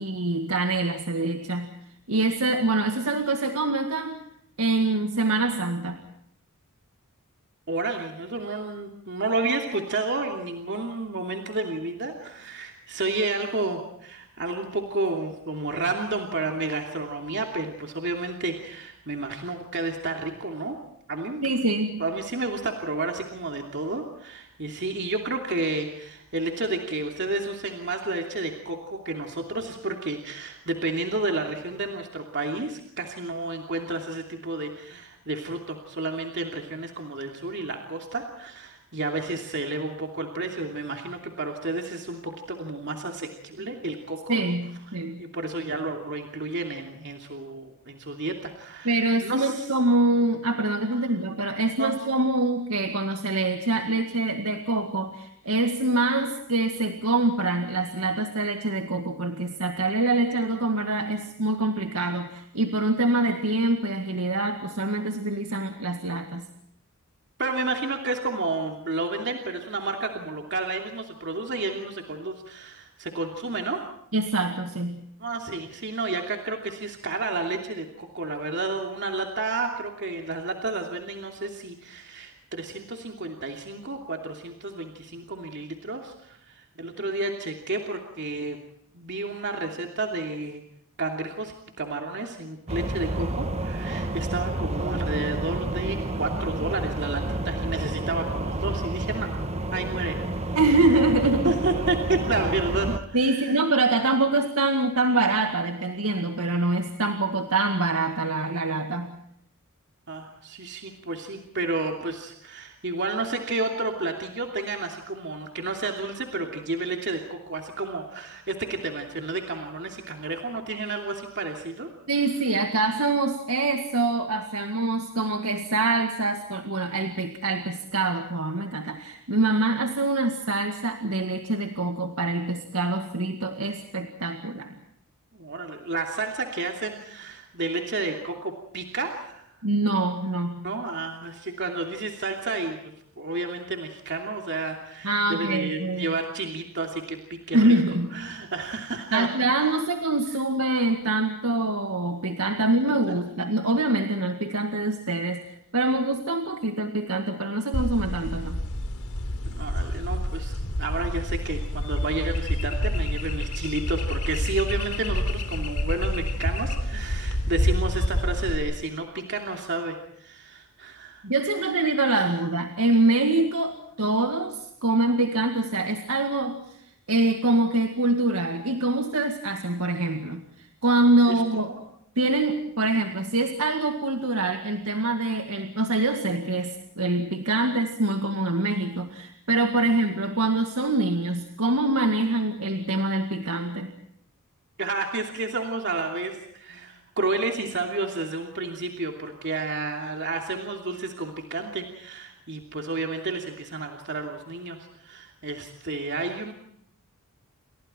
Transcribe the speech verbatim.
y canela se le echa. Y ese, bueno, ese es algo que se come acá en Semana Santa. Órale, eso no, no lo había escuchado en ningún momento de mi vida. Se oye algo, algo un poco como random para mi gastronomía, pero pues obviamente me imagino que ha de estar rico, ¿no? A mí, Sí, a sí. mí sí me gusta probar así como de todo. Y sí, y yo creo que el hecho de que ustedes usen más la leche de coco que nosotros es porque dependiendo de la región de nuestro país, casi no encuentras ese tipo de, de fruto, solamente en regiones como del sur y la costa, y a veces se eleva un poco el precio. Y me imagino que para ustedes es un poquito como más asequible el coco, Sí, y sí. por eso ya lo, lo incluyen en, en su, en su dieta. Pero es No, más s- común, ah, perdón que te interrumpa, pero es más no, común que cuando se le echa leche de coco, es más que se compran las latas de leche de coco, porque sacarle la leche al coco en verdad es muy complicado. Y por un tema de tiempo y agilidad, usualmente se utilizan las latas. pero me imagino que es como lo venden, pero es una marca como local, ahí mismo se produce y ahí mismo se conduce, se consume, ¿no? Exacto, sí. Ah, sí, sí, no, y acá creo que sí es cara la leche de coco, la verdad, una lata, creo que las latas las venden, no sé si trescientos cincuenta y cinco o cuatrocientos veinticinco mililitros. El otro día chequé porque vi una receta de cangrejos y camarones en leche de coco, estaba como alrededor de cuatro dólares la latita y necesitaba como dos y dije, no, ahí muere, la verdad. Sí, sí, no, pero acá tampoco es tan, tan barata, dependiendo, pero no es tampoco tan barata la, la lata. Ah, sí, sí, pues sí, pero pues igual no sé qué otro platillo tengan así como que no sea dulce, pero que lleve leche de coco, así como este que te mencioné de camarones y cangrejo, ¿no tienen algo así parecido? Sí, sí, acá hacemos eso, hacemos como que salsas, con- bueno, al, pe- al pescado, wow, me encanta. Mi mamá hace una salsa de leche de coco para el pescado frito espectacular. Órale, la salsa que hacen de leche de coco pica, No, no. ¿no? Ah, es que cuando dices salsa y pues, obviamente mexicano, o sea, Ah, ok, debe de llevar ok. chilito, así que pique rico. Acá no se consume tanto picante, a mí me gusta, no, obviamente no el picante de ustedes, pero me gusta un poquito el picante, pero no se consume tanto, ¿no? Órale, no, pues ahora ya sé que cuando vaya a visitarte me lleven mis chilitos, porque sí, obviamente nosotros como buenos mexicanos decimos esta frase de si no pica no sabe. Yo siempre he tenido la duda. En México todos comen picante, o sea, es algo eh, como que cultural. ¿Y cómo ustedes hacen, por ejemplo? Es como, Cuando tienen, por ejemplo, si es algo cultural, el tema de, el, o sea, yo sé que es, el picante es muy común en México, pero por ejemplo, cuando son niños, ¿cómo manejan el tema del picante? ah, es que somos a la vez crueles y sabios desde un principio, porque ah, hacemos dulces con picante y pues obviamente les empiezan a gustar a los niños. Este, hay un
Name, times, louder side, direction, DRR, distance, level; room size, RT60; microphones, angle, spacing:
voice 1, 0.0-1.7 2.1-4.2 4.6-6.0 21.4-22.0 44.3-45.2 48.8-66.5 74.1-75.0 100.5-101.5 102.8-109.1 122.1-134.7 139.6-140.6 145.0-146.1 147.5-148.1 149.1-155.4 155.7-158.6 171.2-176.8 177.1-181.7 182.2-193.9, right 2 dB, 75° right, 6 dB, 2.0 m, -25 dB
voice 2, 7.7-20.8 21.1-21.4 22.0-44.4 45.2-48.9 49.2-49.7 50.9-51.1 51.8-51.9 67.4-73.8 75.2-88.6 88.9-90.6 91.0-99.4 99.7-100.2 100.5-100.6 101.4-103.6 110.1-121.9 135.3-139.5 140.6-147.7 148.1-149.3 152.9-153.2 159.4-171.2 171.6-171.7 172.2-172.3 181.3-181.7 194.8-206.5, right 3 dB, 55° right, 3 dB, 2.9 m, -31 dB
sound 1, 92.7-103.0, right 1 dB, 30° right, 1.4 m, -30 dB
sound 2, 157.7-168.6, left 1 dB, 85° left, 4.0 m, -28 dB
29.5 x 28.5 x 4.5 m, 0.69 s
head